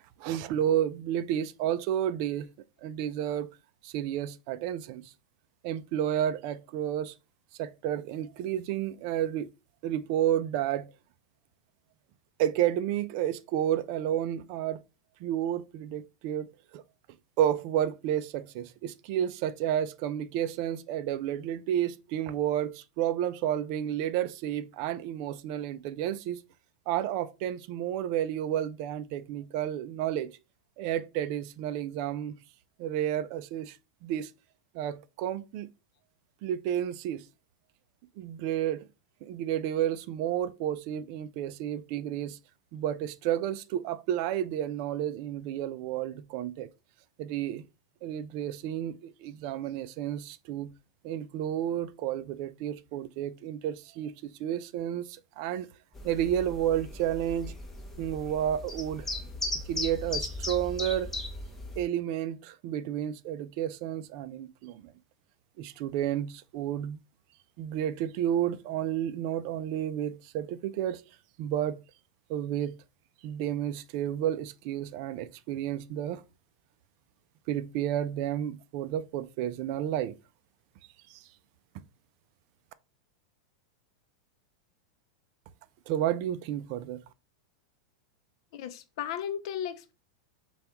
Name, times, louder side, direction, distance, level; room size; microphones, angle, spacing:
voice 1, 0.2-2.5 2.8-3.5 3.8-5.1 5.6-7.1 7.6-9.5 9.8-10.9 12.4-14.8 15.2-16.8 17.4-26.4 26.9-30.4 30.8-32.3 32.8-33.8 34.0-34.3 34.7-35.7 36.4-37.2 38.2-38.9 39.2-42.4 42.7-46.7 47.2-47.6 48.0-50.7 51.0-55.7 56.0-57.5 58.0-59.1 59.7-61.1 61.8-64.9 65.6-67.0 67.6-71.0 71.4-71.8 72.3-72.7 73.2-76.2 77.5-80.1 81.1-81.2 85.9-87.0, right 11 dB, 50° right, 0.4 m, -31 dB
sound 1, 55.9-61.8, left 2 dB, 10° left, 0.8 m, -37 dB
voice 2, 88.5-89.9, left 9 dB, 60° left, 0.5 m, -35 dB
6.7 x 2.3 x 2.9 m
supercardioid pair, 140°, 3 cm